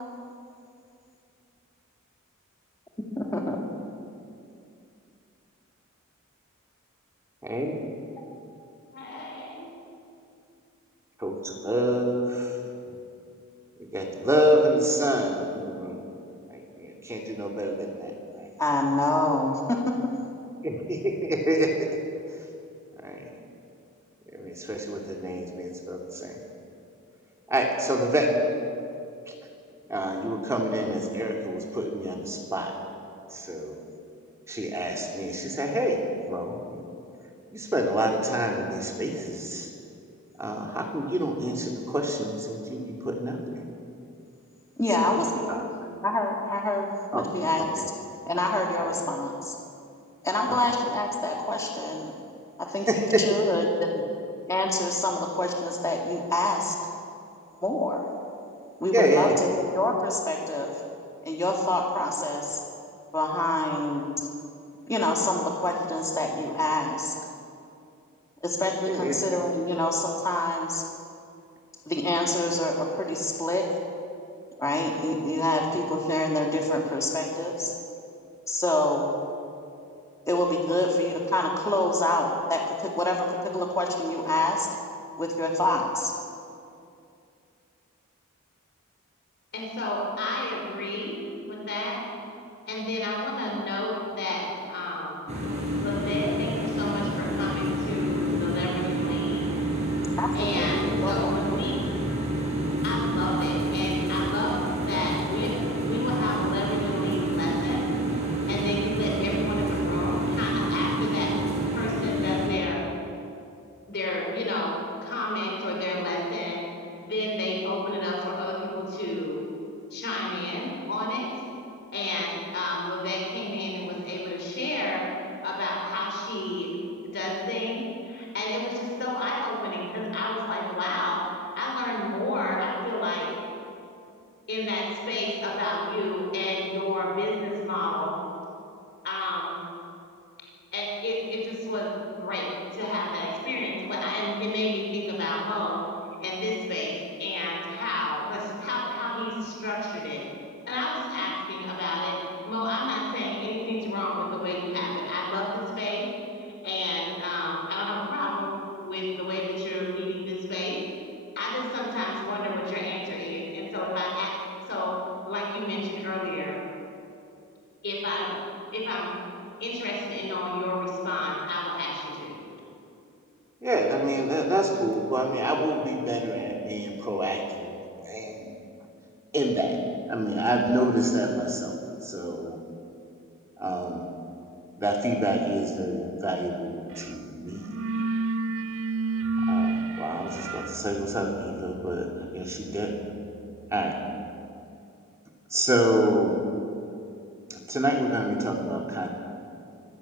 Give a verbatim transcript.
Coach Love. We got Love and the Sun. Like, yeah, can't do no better than that. Right? I know. Right. I mean, especially with the names being spelled the same. Alright, so the vet. Uh, you were coming in as Erica was putting me on the spot. So she asked me, she said, hey, Flo, you spend a lot of time in these spaces. Uh, how come you don't answer the questions that you be putting out there? Yeah, I was. I heard. I heard what you asked, and I heard your response. And I'm glad you asked that question. I think you should answer some of the questions that you ask more. We would yeah, love yeah. to hear your perspective and your thought process behind, you know, some of the questions that you ask. Especially considering, you know, sometimes the answers are, are pretty split, right? You, you have people sharing their different perspectives. So it will be good for you to kind of close out that whatever particular question you ask with your thoughts. And so I agree with that. And then I want to note that um, Levette, thank you so much for coming to And so we, I love it, and I love that we we will have a leverage and lead lesson, and then you let everyone in the room kind of after that person does their their you know comments or their lesson, then they open it up for other people to chime in on it. And um, Levette came in and was able to share about how she does things, and it was just so eye-opening. I was like, wow, I learned more, I feel like, in that space about you and your business model. Um, and it, it just was great to have that experience. But I, it made me think about Mo in this space and how, how, how he's structured it. And I was asking about it. Mo, I'm not saying anything's wrong with the way you have it. I love the space, and um, I don't have a problem with the way that you're leading this space. I just sometimes wonder what your answer is. And so if I ask, so like you mentioned earlier, if I if I'm interested in knowing your response, I will ask you to. Yeah, I mean that, that's cool. But I mean I will be better at being proactive and in that. I mean I've noticed that myself. So um, that feedback is very valuable to me. I was just about to say what's up, Eva, but I guess she did. Alright. So, tonight we're going to be talking about kind of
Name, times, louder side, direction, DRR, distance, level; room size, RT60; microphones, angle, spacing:
voice 1, 3.2-3.6 18.6-19.9 44.8-45.6 46.0-47.8 48.3-49.6 50.2-52.1 52.6-53.9 54.5-56.8 57.6-58.0 58.8-60.7 61.2-62.6 63.1-64.3 64.9-67.1 68.4-70.8 71.9-73.6 74.6-77.7 78.5-79.1 80.3-84.7 85.2-86.1 100.2-101.3, left 1 dB, 15° left, 0 dB, 2.3 m, -26 dB
voice 2, 7.4-7.8 11.2-12.6 13.8-16.0 16.5-18.5 20.6-21.9 23.0-23.3 24.3-26.4 27.5-28.3 29.9-32.7 33.3-33.8 34.5-36.0 36.3-36.8 37.5-39.7 40.4-43.6 45.0-45.2 45.5-45.6 47.1-47.3 47.6-47.7 48.8-49.0 50.5-50.6 52.9-53.2 58.9-59.4 68.9-69.2 173.6-177.8 178.0-178.5 179.3-179.8 180.1-181.7 182.0-182.6 183.6-184.1 184.8-187.7 189.5-192.9 193.7-194.0 195.5-196.3 197.5-199.1, right 1 dB, 15° right, 0 dB, 2.9 m, -27 dB
voice 3, 8.9-9.7 89.5-92.0 92.7-95.2 95.8-99.5 100.3-101.8 102.8-105.6 105.8-107.8 108.5-111.3 111.7-112.8 113.9-114.7 115.0-116.7 117.0-119.4 119.9-121.3 121.9-126.7 127.0-131.2 131.6-133.5 134.5-138.2 139.0-139.6 140.7-145.8 146.2-146.9 147.2-150.2 150.7-152.2 152.4-156.1 156.4-160.8 161.4-164.3 164.7-164.9 165.3-166.6 167.8-168.4 168.7-169.1 169.6-172.4, left 1 dB, 50° left, -1 dB, 5.1 m, -30 dB
sound 1, 95.3-112.5, right 1 dB, 30° right, 6.2 m, -28 dB
sound 2, 186.9-187.2 187.5-194.1, right 3 dB, 65° right, 0.5 m, -31 dB
25.0 x 16.5 x 8.7 m, 2.5 s
head